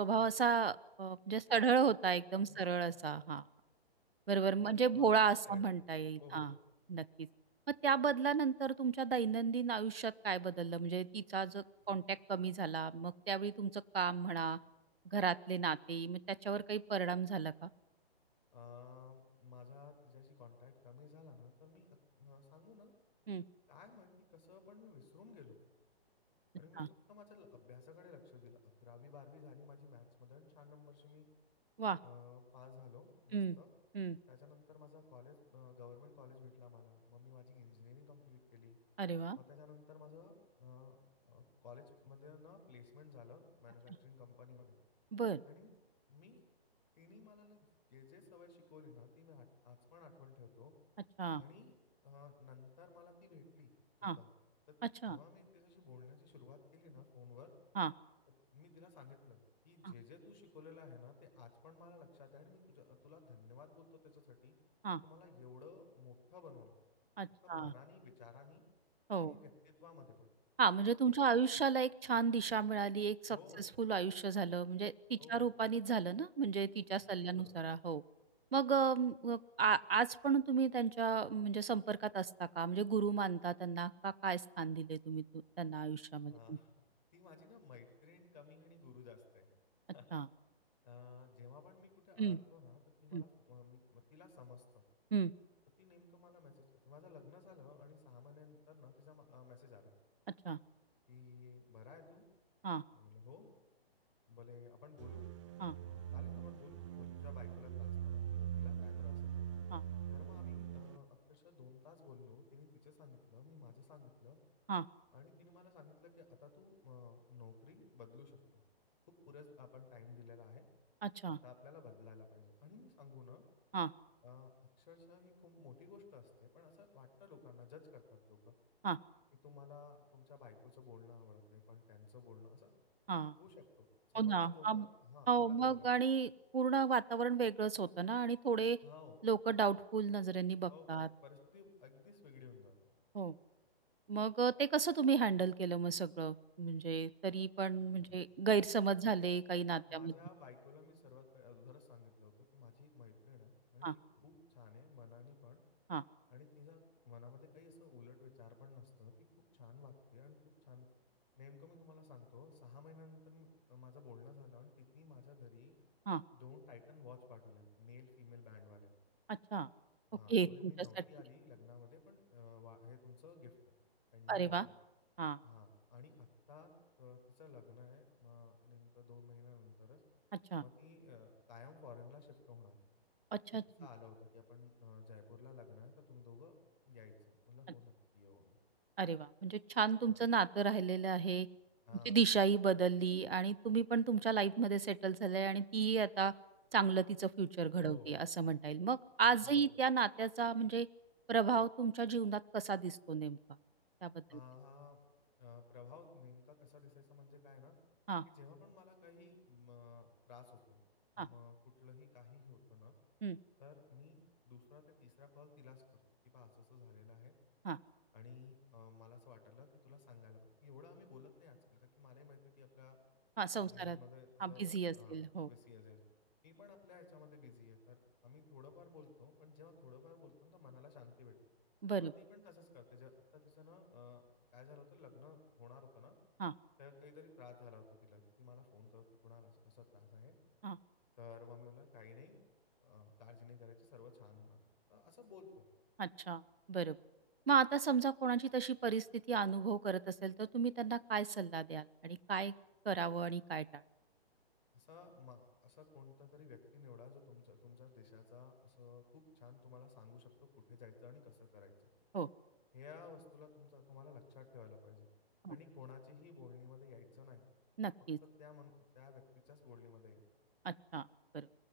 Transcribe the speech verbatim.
स्वभाव असा अ, म्हणजे सढळ होता एकदम सरळ असा. हां. बरोबर म्हणजे भोळा असं म्हणता येईल. हां, नक्कीच. मग त्या बदलानंतर तुमच्या दैनंदिन आयुष्यात काय बदललं? म्हणजे तिचा जो कॉन्टॅक्ट कमी झाला, मग त्यावेळी तुमचं काम म्हणा, घरातले नाते, मग त्याच्यावर काही परिणाम झाला का? अ, माझा तिच्याशी कॉन्टॅक्ट कमी झाला ना, तर मी अ, सांगू ना, हं. काय माहिती कसं पण मी विसरून गेलो. आणि मी अच्छा. फक्त माझ्या ल अभ्यासाकडे लक्ष दिलं. अकरावी बारावी झाली माझी मॅथ्समध्ये आणि छान नंबरशी मी वाह! अ, पास झालो हं, मस्त. हं. त्याच्यानंतर माझा कॉलेज अ, गव्हर्नमेंट कॉलेज भेटला मला. मग मी माझी इंजिनिअरिंग कंप्लीट केली. अरे वाह! मग त्याच्यानंतर माझं अ, अ, कॉलेजमध्ये ना प्लेसमेंट झालं अच्छा. मॅन्युफॅक्चरिंग कंपनीमध्ये. बरं. आणि मी तिने मला ना जे-जे सवय शिकवली ना, ती मी आठ आज पण आठवण ठेवतो. अच्छा. आणि अ, नंतर मला ती भेटली हां. सुद्धा. तर अच्छा. जेव्हा मी तिच्याशी बोलण्याची सुरुवात केली ना फोनवर, हां, तर मी तिला सांगितलं, की हां, "जे-जे तू शिकवलेलं आहे ना, ते आज पण मला लक्षात आहे आणि मी तुझ्या तुला धन्यवाद बोलतो त्याच्यासाठी. हां. तू मला एवढं मोठं बनवलं. फक्त अच्छा. मनानी, विचारानी हो. आणि व्यक्तित्वामध्ये पण." हां, म्हणजे तुमच्या आयुष्याला एक छान दिशा मिळाली, एक हो, सक्सेसफुल आयुष्य झालं, म्हणजे हो. तिच्या रूपानेच झालं ना, म्हणजे तिच्या अगदी सल्ल्यानुसार. बरोबर. हो. मग अ, मग आ आज पण तुम्ही त्यांच्या म्हणजे संपर्कात असता का? म्हणजे गुरु मानता त्यांना का काय स्थान दिले तुम्ही तू त्यांना आयुष्यामध्ये अ, तुमच्या? ती माझी ना मैत्रीण कमी आणि गुरु जास्त आहे. अच्छा. अ, जेव्हा पण मी कुठे हं, अडकलो ना, तर ती हं, मला अ, मी म- तिला समजतं. हं. तर ती नेमकं मला मेसेज करते. माझं लग्न झालं आणि सहा महिन्यानंतर ना तिचा मेसेज आला, अच्छा. की "बरा आहे तू?" हां, मी बोललो, "हो." बोले, "आपण बोलू?" हां, "चालेल, आपण बोलू." बोले, "तुझ्या बायकोला त्रास तर नाहीये ना? तिला काय त्रास आहे?" हां, तर मग आम्ही अ, अक्षरशः दोन तास बोललो. तिने तिचं सांगितलं, मी माझं सांगितलं. हां. आणि तिने मला सांगितलं, की "आता तू अ, नोकरी बदलू शकतो. खूप पुरेच आपण टाईम दिलेला आहे. अच्छा. आता आपल्याला बदलायला पाहिजे." आणि मी सांगू ना, हां, अ, अक्षरशः ही खूप मोठी गोष्ट असते. पण असं वाटतं लोकांना, जज करतात लोकं, हां, की तुम्हाला तुमच्या बायकोचं बोलणं आवडत नाही, पण त्यांचं बोलणं असं हां. होऊ शकतो. हो ना. सर्वांचं हां, बोलणं हां, हो, अलग-अलग मग आहे. आणि पूर्ण वातावरण वेगळंच होतं ना आणि थोडे हो, लोकं डाउटफुल नजरेने हो, हो. बघतात. परिस्थिती अगदीच वेगळी होऊन जाते. हो. मग अ, ते कसं तुम्ही हँडल केलं मग सगळं? म्हणजे तरी पण म्हणजे गैरसमज झाले काही नात्यामध्ये? माझ्या बायकोला मी सर्वात पहि अगोदरच सांगितलं होतं, की माझी एक मैत्रीण आहे आणि हां, ती खूप छान आहे मनानी पण हां, आणि तिच्या मनामध्ये काही असं उलट विचार पण नसतं. ती खूप छान वागते आणि खूप छान नेमकं मी तुम्हाला सांगतो सहा महिन्यानंतर मी अ, माझं बोलणं झालं आणि तिने माझ्या घरी हां. दोन टायटन वॉच पाठवले, मेल फिमेल बँडवाले. अच्छा. हां, ओके. बोले मी नव्हती तुमच्यासाठी. आली लग्नामध्ये पण अ, वा हे तुमचं गिफ्ट आहे. अरे पेंडंट वाह! आहे. हां. हां. आणि आत्ता अ, तिचं लग्न आहे. मग नेमकं दोन महिन्यानंतरच. अच्छा. मग ती अ, कायम फॉरेनला शिफ्ट होणार आहे. तर अच्छा, तिचं अच्छा. आलं होतं, की आपण अ, जयपूरला लग्न आहे, तर तुम्ही दोघं यायचं. म्हणलं, "हो, नक्की येऊ आम्ही." अरे वाह! म्हणजे छान तुमचं नातं राहिलेलं आहे. तुमची हां. दिशाही बदलली आणि तुम्ही पण तुमच्या लाईफमध्ये सेटल झाले आणि तीही आता चांगलं तिचं फ्युचर हो. घडवते असं म्हणता येईल. मग अगदी आजही बरोबर. त्या नात्याचा म्हणजे प्रभाव तुमच्या जीवनात कसा दिसतो नेमका? अ, त्याबद्दल काय? हा अ, प्रभाव नेमका कसा दिसायचा म्हणजे काय ना, हां, की जेव्हा पण मला काही म त्रास होतो, हां. मग कुठलंही काही होतं ना, हं. तर मी दुसरा ते तिसरा कॉल तिलाच करतो, की "पहा असं-असं झालेलं आहे हां. आणि अ, मला असं वाटलं, की तुला सांगायला पाहिजे." एवढं आम्ही बोलत नाही आजकाल, का की मलाही माहिती आहे ती आपल्या हां, अ, संसारात. जीवनमध्ये हां, असं बिझी हां, असेल. हो. बिझी असेल. मी पण आपल्या ह्याच्यामध्ये बिझी आहे. तर आम्ही थोडंफार बोलतो, पण जेव्हा थोडंफार बोलतो ना, तर मनाला शांती भेटते. मग ती बरोबर. पण तसंच करते. जे आता तिचं ना अ, काय झालं होतं, लग्न होणार होतं ना, हां, तर काहीतरी त्रास झाला होता तिला. तर ती मला फोन करत होती, "कुणाल असा-असा त्रास आहे." हां. तर मग मी म्हटलं, "काही नाही, अ, काळजी नाही करायची, सर्व छान होणार." तर असं बोलतो. अच्छा, बरोबर. मग आता समजा कोणाची तशी परिस्थिती अनुभव करत असेल, तर तुम्ही त्यांना काय सल्ला द्याल आणि काय करावं आणि काय टाळावं? असा मा असा कोणता तरी व्यक्ती निवडा, जो तुमच्या तुमच्या देशाचा असं खूप छान तुम्हाला सांगू शकतो, कुठे जायचं आणि कसं करायचं. हो, ह्या वस्तूला तुमचा तुम्हाला लक्षात ठेवायला पाहिजे हो. आणि कोणाचीही बोलणीमध्ये यायचं नाही. फक्त नक्कीच. त्या मन त्या व्यक्तीच्याच बोलणीमध्ये यायचं. अच्छा, बरोबर.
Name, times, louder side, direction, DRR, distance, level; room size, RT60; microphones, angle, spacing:
voice 1, 0.0-3.4 4.3-6.5 6.9-7.3 7.7-14.6 15.0-17.7 23.3-23.4 26.8-26.9 31.8-32.0 33.3-33.6 33.9-34.2 39.0-39.4 45.1-45.4 51.2-51.4 54.0-54.2 55.0-55.2 57.8-57.9 59.8-59.9 64.8-65.0 67.2-67.7 69.1-69.3 70.6-78.0 78.5-85.2 85.6-86.6 90.1-90.3 92.2-92.4 93.1-93.2 95.1-95.3 100.4-100.6 102.6-102.8 105.6-105.8 109.7-109.8 114.7-114.9 121.0-121.4 123.7-123.9 128.8-129.0 133.1-133.3 134.1-134.9 135.3-138.8 139.2-141.1 143.1-143.3 144.1-150.1 153.8-153.9 155.9-156.0 166.1-166.2 169.3-169.7 170.3-170.7 174.3-174.7 175.2-175.4 180.5-180.6 183.3-183.6 189.0-191.5 192.0-196.3 196.7-200.9 201.3-203.4 204.0-204.2 208.1-208.2 211.2-211.3 213.2-213.4 217.6-217.8 223.4-224.0 224.4-225.5 231.8-232.1 236.4-236.5 240.6-240.8 246.0-246.4 246.7-247.0 247.5-252.5 252.8-253.7 262.1-262.3 265.4-265.6 267.8-268.2 270.6-271.1 271.3-271.5, right 6 dB, 65° right, 21 dB, 1.0 m, -34 dB
voice 2, 2.5-3.0 4.6-5.6 6.2-6.5 11.9-12.0 18.5-22.9 23.7-25.6 26.5-31.3 32.0-33.7 34.3-38.8 39.3-41.0 41.2-44.7 45.4-45.7 46.1-46.4 47.0-50.7 51.3-51.7 52.0-53.7 54.0-54.3 54.7-54.8 55.0-57.5 58.3-59.4 59.6-64.5 65.0-66.8 67.4-68.6 69.2-70.3 71.2-71.5 73.3-73.7 75.2-75.5 77.0-77.5 86.3-86.8 87.1-89.5 89.9-90.1 90.8-94.8 95.8-99.9 101.1-102.2 102.9-103.5 104.3-105.2 105.8-109.3 110.1-114.4 115.1-118.6 119.1-120.7 121.3-123.4 124.2-124.5 124.8-128.5 129.4-132.7 133.4-133.9 134.1-135.9 138.8-139.2 140.7-142.9 147.8-148.2 149.9-153.9 154.2-155.6 156.3-159.3 159.5-160.4 160.7-160.9 161.4-165.7 166.3-168.9 170.1-173.5 174.1-174.7 175.4-176.7 177.0-180.0 180.6-182.8 183.8-186.5 186.8-188.6 190.1-190.2 191.9-192.2 197.8-198.1 199.2-199.7 204.3-205.0 205.4-207.7 208.2-210.8 211.2-212.9 213.6-214.2 214.4-215.8 216.3-217.4 218.1-223.0 223.6-226.0 226.4-231.4 232.0-234.3 234.5-236.1 236.8-240.4 241.2-242.4 242.8-244.6 244.9-245.7 254.7-260.3 260.7-261.7 262.7-265.1 265.5-267.4 268.4-270.2, left 6 dB, 45° left, 5 dB, 6.0 m, -56 dB
sound 1, 105.0-111.0, right 10 dB, 30° right, 1.0 m, -42 dB
23.0 x 20.0 x 9.8 m, 0.98 s
figure-of-eight pair, 135°, 31 cm